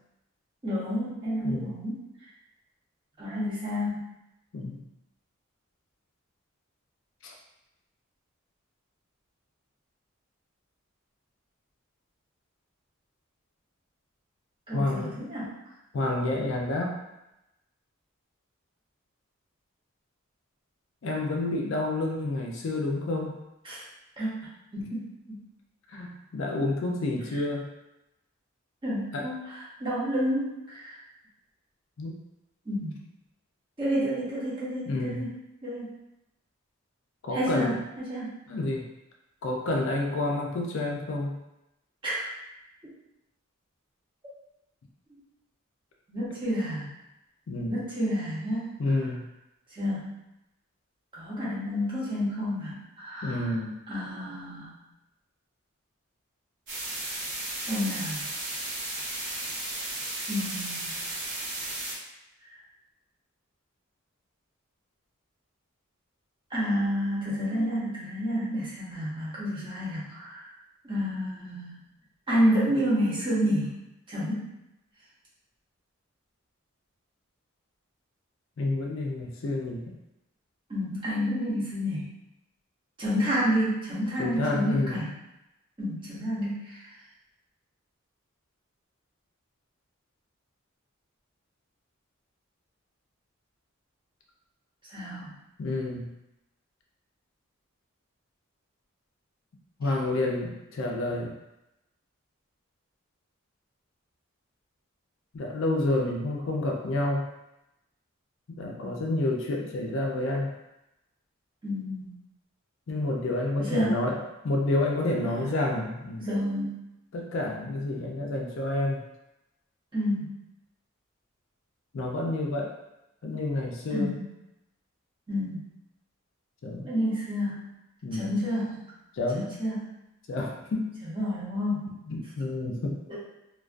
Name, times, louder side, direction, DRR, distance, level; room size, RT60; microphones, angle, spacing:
voice 1, 0.6-2.0 3.2-4.0 14.7-15.5 23.6-23.8 24.2-24.5 24.7-25.0 25.3-25.4 28.8-31.0 32.7-33.0 33.8-35.9 37.3-38.4 42.0-42.2 46.1-46.9 47.7-48.7 49.7-50.2 51.1-53.5 53.9-54.7 57.6-58.3 60.3-60.9 66.5-70.4 70.8-71.7 72.3-73.7 74.1-74.5 80.7-82.1 83.0-85.1 85.8-86.8 94.9-95.3 108.8-108.9 111.6-112.1 113.6-114.0 115.2-115.6 116.2-116.8 119.9-120.3 123.9-124.2 125.3-125.6 126.8-127.7 128.1-128.9 129.3-129.9 131.0-132.0 133.1-133.3, equal, 25° right, -9 dB, 0.7 m, -30 dB
voice 2, 14.7-15.2 15.9-17.0 21.0-23.4 24.8-24.9 25.9-27.6 29.1-29.2 32.0-32.2 34.9-35.3 37.2-37.8 38.5-38.9 39.4-41.3 47.5-47.8 48.8-49.2 53.2-53.8 78.6-80.0 84.2-84.9 95.6-96.1 99.8-101.3 105.3-107.2 108.6-110.5 112.9-116.2 117.1-119.0 121.9-122.7 123.2-124.1 126.6-126.9 128.0-128.3 129.1-129.5 130.3-131.0 132.1-133.0, left 2 dB, 60° left, -1 dB, 0.4 m, -29 dB
sound 1, 56.7-61.9, right 1 dB, 55° right, 0.7 m, -34 dB
2.2 x 2.2 x 2.4 m, 0.91 s
head